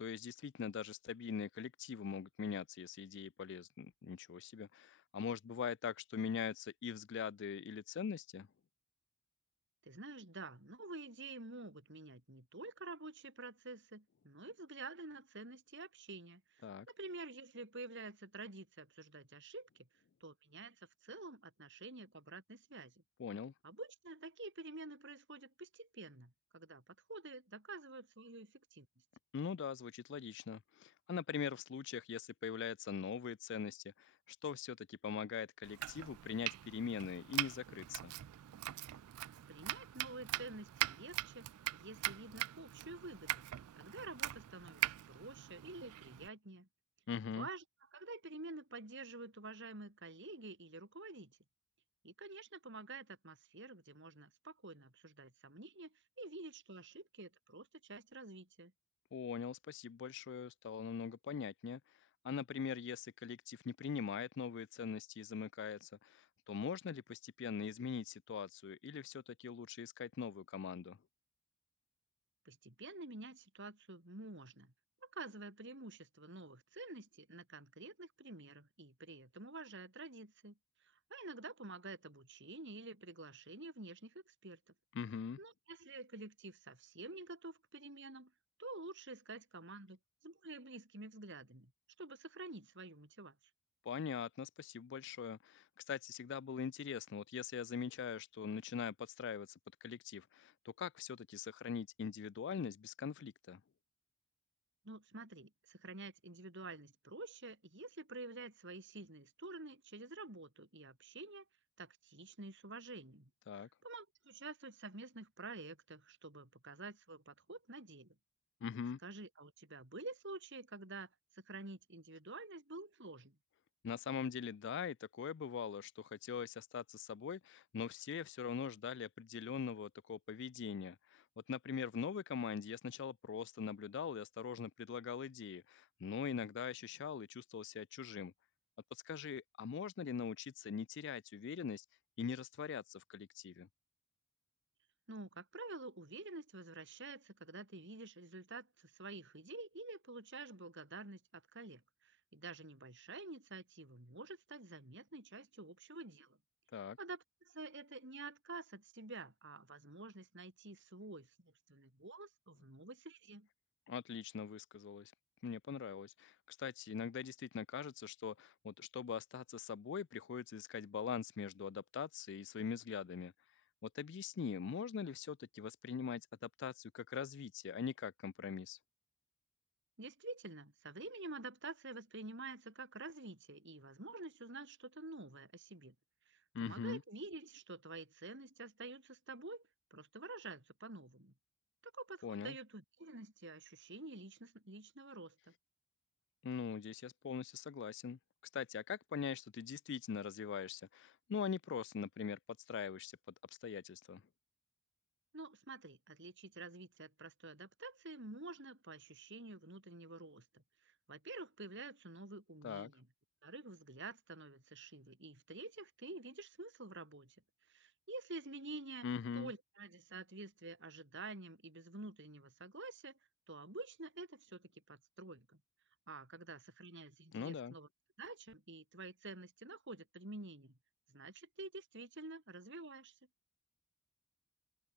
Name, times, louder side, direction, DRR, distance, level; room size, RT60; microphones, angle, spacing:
voice 1, 0.0-8.5 16.6-16.9 23.2-23.5 29.3-38.1 47.1-47.5 59.1-61.8 62.2-71.0 84.9-85.4 93.8-99.5 99.8-103.6 113.5-113.7 118.6-119.0 123.8-138.3 138.9-141.8 142.2-143.7 156.7-157.0 163.9-165.1 165.4-173.3 173.8-178.8 186.5-187.0 192.2-192.5 196.4-198.2 198.5-202.4 202.7-203.2 203.6-204.2 212.6-212.9 219.0-219.5 227.3-227.7, left 7 dB, 50° left, 0.3 m, -42 dB
voice 2, 9.8-19.9 20.2-23.0 23.6-28.9 39.5-43.5 43.7-46.7 47.3-47.6 47.9-51.4 52.0-58.7 72.5-74.7 75.0-80.6 81.1-84.6 85.4-88.3 88.6-91.7 92.0-93.4 104.8-111.4 111.8-113.3 113.6-118.1 119.0-123.4 145.1-156.4 157.0-163.5 180.0-186.0 186.3-189.6 189.9-191.3 191.9-195.4 205.3-213.1 213.4-217.4 217.7-219.1 219.3-223.2 223.5-225.6 226.1-227.9 228.2-230.8 231.1-233.2, right 3 dB, 55° right, 3.9 m, -49 dB
Domestic sounds home sounds, 35.6-46.3, right 15 dB, 75° right, 0.3 m, -42 dB
open air
head